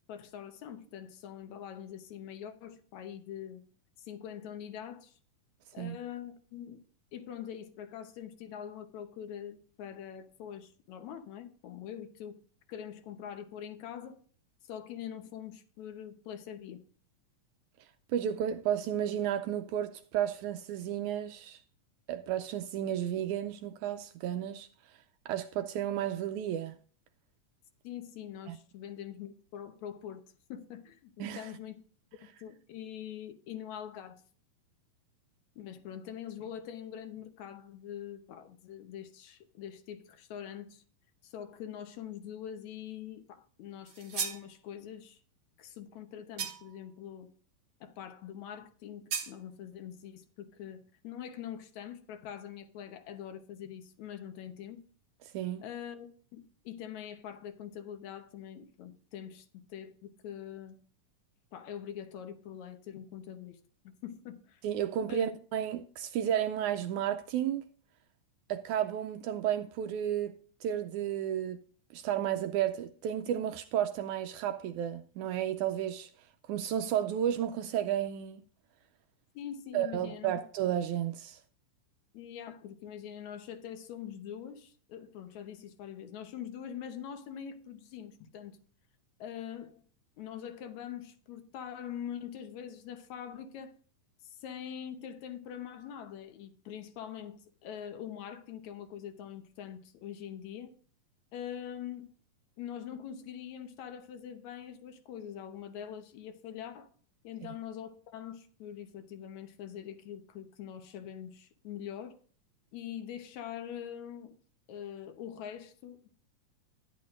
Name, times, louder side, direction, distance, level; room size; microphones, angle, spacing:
voice 1, 0.1-3.6 4.0-5.2 5.7-6.8 7.1-12.4 12.7-14.2 14.7-16.8 27.8-30.2 30.5-31.8 32.4-34.2 35.6-40.8 41.2-45.2 45.6-47.3 47.8-54.8 55.6-60.8 61.5-64.6 65.1-65.3 79.3-80.3 82.1-88.6 89.2-89.8 90.2-93.7 94.2-100.7 101.3-102.1 102.6-106.9 107.2-112.2 112.7-114.4 114.7-116.1, left 9 dB, 70° left, 2.1 m, -44 dB
voice 2, 18.1-21.6 22.1-24.7 25.2-26.7 28.5-28.6 31.2-31.5 55.3-55.6 64.6-67.6 68.5-71.6 71.9-76.1 76.5-78.4 79.7-81.4, right 10 dB, 80° right, 1.8 m, -32 dB
sound 1, 43.9-44.5 46.4-46.8 49.1-49.4, right 7 dB, 60° right, 1.3 m, -36 dB
11.5 x 10.5 x 2.5 m
omnidirectional pair, 3.8 m